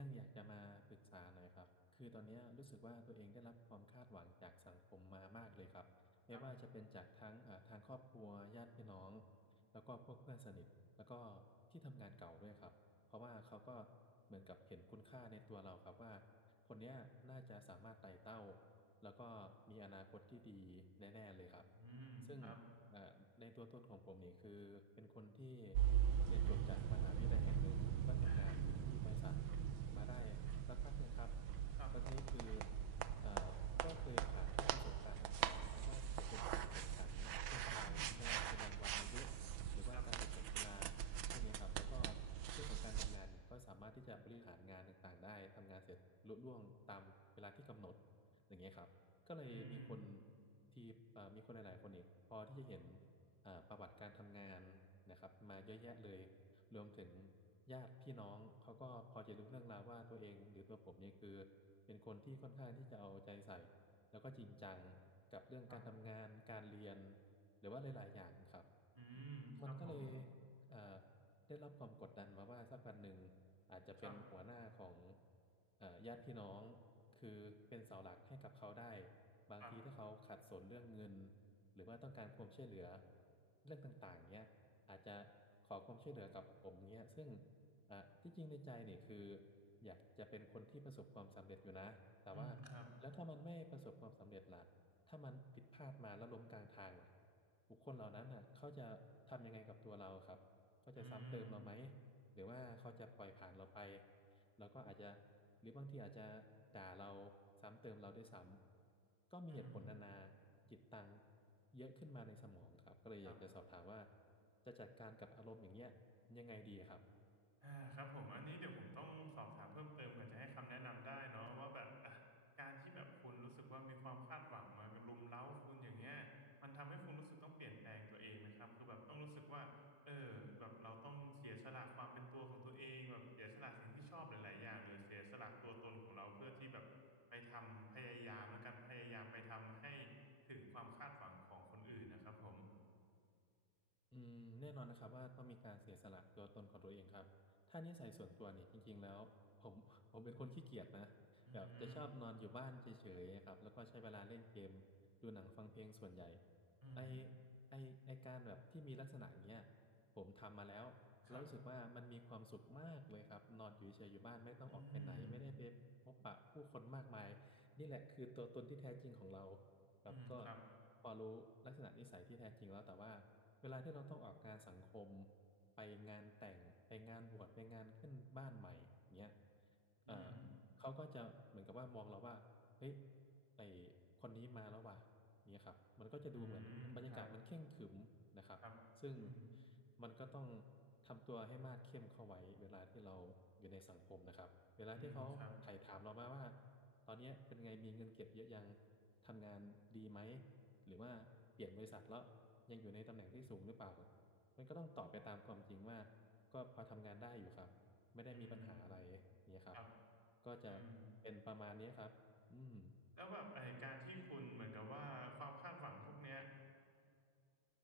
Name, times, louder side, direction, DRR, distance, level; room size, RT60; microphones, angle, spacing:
voice 1, 0.0-1.7 1.9-5.8 6.3-9.2 9.7-10.7 11.0-11.4 11.7-12.7 13.1-13.9 14.3-16.2 16.7-18.6 19.0-21.7 22.3-22.5 22.9-25.8 26.1-29.4 29.9-30.4 30.7-31.3 31.9-32.7 33.2-40.9 41.3-46.0 46.2-48.0 48.5-48.9 49.3-50.2 50.7-53.0 53.4-54.8 55.1-57.3 57.7-61.5 61.9-63.7 64.1-65.0 65.3-67.2 67.6-68.6 69.6-70.3 70.7-71.0 71.5-73.3 73.7-75.1 75.8-76.8 77.1-79.1 79.5-81.3 81.7-83.0 83.6-84.5 84.9-85.3 85.6-87.4 87.9-89.4 89.8-92.0 92.3-92.6 93.0-94.7 95.1-97.1 97.7-99.0 99.3-100.4 100.9-102.0 102.3-104.0 104.3-105.2 105.6-108.6 109.3-110.3 110.7-111.2 111.7-114.1 114.6-115.9 116.3-117.0 144.1-147.3 147.7-149.3 149.6-154.8 155.2-156.4 157.0-157.3 157.7-159.7 160.2-161.0 161.3-165.8 166.0-169.6 170.0-170.5 171.0-173.2 173.6-175.3 175.8-179.3 180.1-180.3 180.8-182.4 182.8-183.1 183.6-185.1 185.4-188.6 189.0-189.3 190.0-190.6 191.0-194.5 194.8-196.6 197.1-198.8 199.2-200.5 200.9-201.3 201.6-202.3 202.7-204.1 204.6-206.1 206.5-207.7 208.1-209.2 209.5-209.8 210.4-210.8 211.2-212.1 212.5-212.9, left 1 dB, 5° left, 6 dB, 1.1 m, -55 dB
voice 2, 21.8-22.6 28.2-28.5 31.7-31.9 37.8-38.2 39.9-40.1 49.5-50.0 65.7-65.8 68.9-70.1 74.0-74.2 79.6-79.8 92.3-92.9 101.0-101.6 109.5-109.9 113.2-113.4 117.6-122.2 122.6-126.3 126.6-129.7 130.1-136.8 137.3-140.1 140.5-142.7 151.5-152.1 156.8-157.1 161.3-161.5 164.7-165.4 170.1-170.6 180.1-180.5 186.3-187.2 188.6-188.7 189.2-189.4 195.0-195.5 208.3-208.8 209.7-209.9 210.7-211.1 213.2-216.4, right 1 dB, 15° right, 1 dB, 2.9 m, -54 dB
sound 1, 25.7-43.2, right 9 dB, 80° right, 1.5 m, -41 dB
27.5 x 17.5 x 9.6 m, 2.3 s
omnidirectional pair, 2.1 m